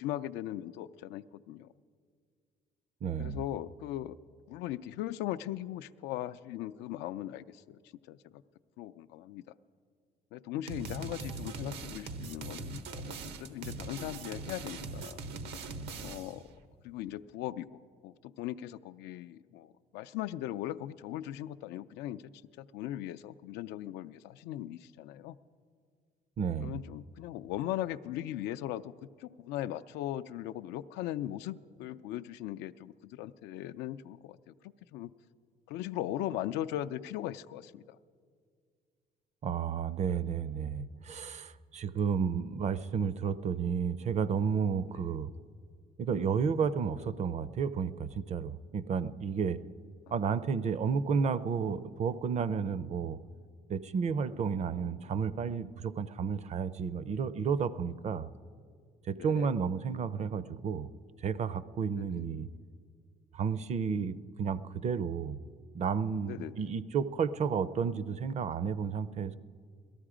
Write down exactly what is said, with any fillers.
조심하게 되는 면도 없지 않아 있거든요. 네. 그래서 그 물론 이렇게 효율성을 챙기고 싶어 하시는 그 마음은 알겠어요. 진짜 제가 백 퍼센트 공감합니다. 근데 동시에 인제 한 가지 좀 생각해 보실 수 있는 거는 어 그래도 인제 다른 사람들이랑 해야 되니까 어 그리고 인제 부업이고 뭐 또 본인께서 거기 뭐 말씀하신 대로 원래 거기 적을 두신 것도 아니고 그냥 인제 진짜 돈을 위해서 금전적인 걸 위해서 하시는 일이시잖아요. 네. 그러면 좀 그냥 원만하게 굴리기 위해서라도 그쪽 문화에 맞춰 주려고 노력하는 모습을 보여주시는 게 좀 그들한테는 좋을 것 같아요. 그렇게 좀 그런 식으로 어루만져 줘야 될 필요가 있을 것 같습니다. 아 네네네. 지금 말씀을 들었더니 제가 너무 네. 그 그러니까 여유가 좀 없었던 것 같아요 보니까 진짜로. 그러니깐 이게 아 나한테 인제 업무 끝나고 부업 끝나면은 뭐 내 취미 활동이나 아니면 잠을 빨리 무조건 잠을 자야지 막 이러 이러다 보니까 제 쪽만 네네. 너무 생각을 해 가지고 제가 갖고 있는 네네. 이 방식 그냥 그대로 남 이 네네네. 이쪽 컬처가 어떤지도 생각 안 해본 상태에서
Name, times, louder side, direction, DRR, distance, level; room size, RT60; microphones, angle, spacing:
voice 1, 0.0-1.7 3.2-4.2 4.5-7.8 8.1-8.4 8.8-9.5 10.3-13.1 13.4-15.2 16.0-16.5 16.8-22.2 22.6-25.4 26.6-35.1 35.7-37.8 44.9-45.2 50.1-50.2 59.1-59.5 62.0-62.2 66.3-66.7, left 13 dB, 90° left, 13 dB, 0.4 m, -39 dB
voice 2, 3.0-3.4 26.4-26.8 39.4-45.3 46.0-49.6 50.1-53.2 53.7-58.3 59.0-60.9 61.2-62.5 63.3-65.4 65.7-69.4, right 6 dB, 40° right, 16 dB, 0.5 m, -32 dB
sound 1, 10.7-16.4, right 3 dB, 85° right, 1.0 m, -41 dB
17.5 x 13.5 x 5.0 m, 2.1 s
cardioid pair, 110°, 17 cm